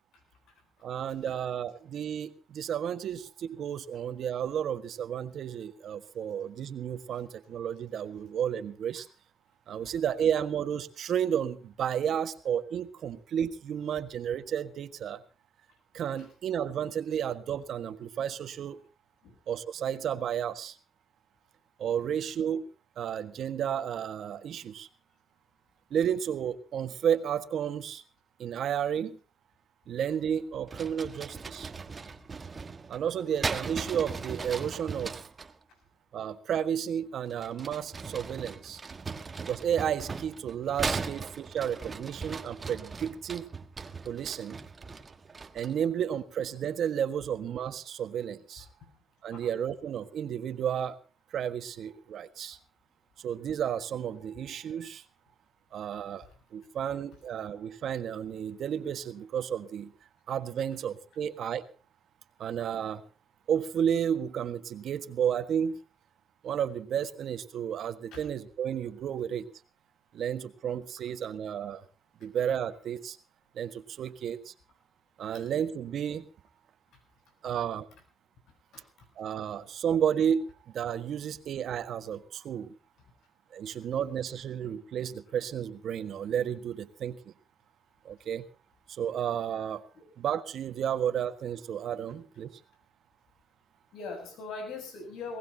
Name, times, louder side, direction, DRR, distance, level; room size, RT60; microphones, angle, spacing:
voice 1, 0.8-9.1 9.7-15.2 15.9-18.8 19.5-20.8 21.8-22.6 23.0-24.9 25.9-28.0 28.4-29.2 29.9-31.7 32.9-35.1 36.1-38.8 39.4-43.5 44.0-44.6 45.5-48.7 49.2-51.0 51.3-52.6 53.2-55.0 55.7-59.9 60.3-61.6 62.4-63.0 63.5-65.8 66.4-69.5 70.1-71.8 72.2-73.2 73.5-74.5 75.2-76.3 77.4-77.9 79.2-80.5 80.7-82.7 83.5-87.2 88.0-88.4 88.9-89.8 90.2-92.6, right 9 dB, 65° right, 11 dB, 1.5 m, -32 dB
sound 1, 30.7-35.5 37.3-45.9, right 4 dB, 35° right, 1.6 m, -38 dB
voice 2, 48.6-48.9 49.3-49.5 52.5-52.6 56.2-56.4 68.1-68.3 75.3-75.4 76.9-77.0 78.7-79.1 89.9-90.0 93.9-95.4, left 4 dB, 80° left, 6 dB, 7.6 m, -42 dB
21.0 x 18.5 x 2.8 m, 0.35 s
cardioid pair, 90°, 0 cm